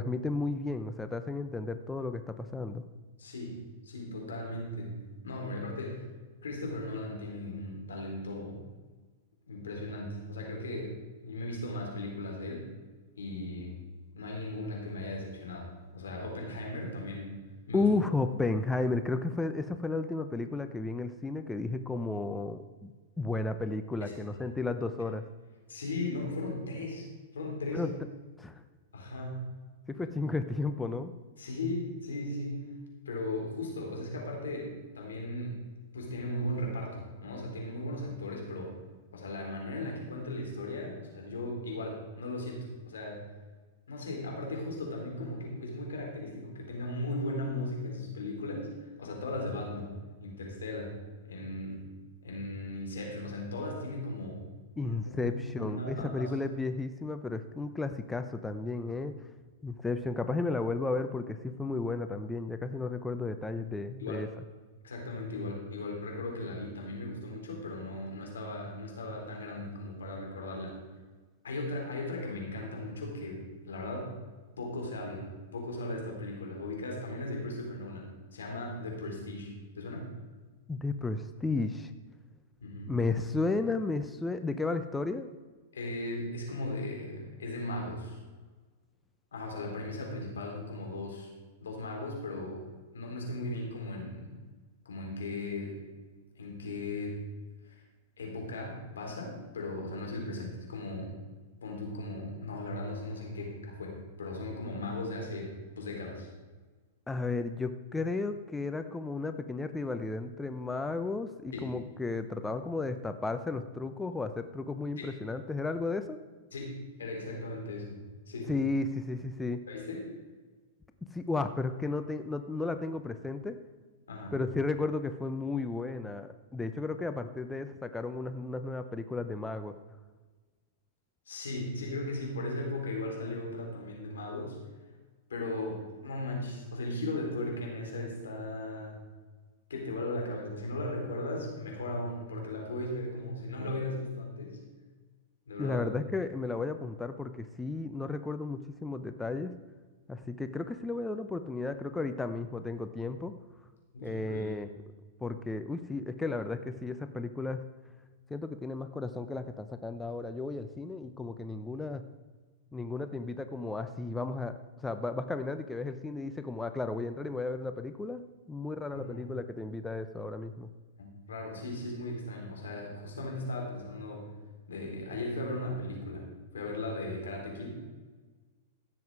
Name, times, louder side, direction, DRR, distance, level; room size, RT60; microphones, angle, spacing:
voice 1, 0.0-2.9 17.7-25.2 27.7-27.9 28.4-28.6 29.9-31.1 54.8-59.1 59.6-64.3 80.7-81.9 82.9-85.3 107.1-116.2 118.5-119.6 121.1-123.6 124.3-129.7 145.6-149.5 150.1-153.3 154.0-154.7 155.2-157.6 158.3-162.0 162.7-168.2 168.5-170.7, left 3 dB, 10° left, 9 dB, 0.7 m, -33 dB
voice 2, 3.2-6.1 6.4-8.7 9.5-12.7 13.2-13.8 14.1-17.4 17.7-17.9 24.0-24.4 25.7-27.1 27.3-27.9 28.9-29.5 29.9-30.1 31.4-32.8 33.1-35.6 35.9-38.7 39.1-43.3 43.9-51.0 51.2-51.9 52.2-54.4 54.8-56.3 64.0-64.3 64.8-70.7 71.4-74.2 74.6-80.1 82.6-82.9 85.7-88.2 89.3-91.3 91.6-94.4 94.9-95.9 96.4-97.2 97.6-97.8 98.2-101.1 101.6-106.3 111.5-111.7 115.0-115.1 116.5-118.0 118.3-118.5 119.7-120.1 124.1-124.4 131.3-134.6 135.3-139.0 139.7-144.6 145.5-145.9 153.9-154.6 168.9-169.2 171.0-174.3 174.7-176.3 176.5-177.8, left 2 dB, 85° left, 0 dB, 3.7 m, -37 dB
15.5 x 7.1 x 4.8 m, 1.3 s
hypercardioid pair, 115°, 0 cm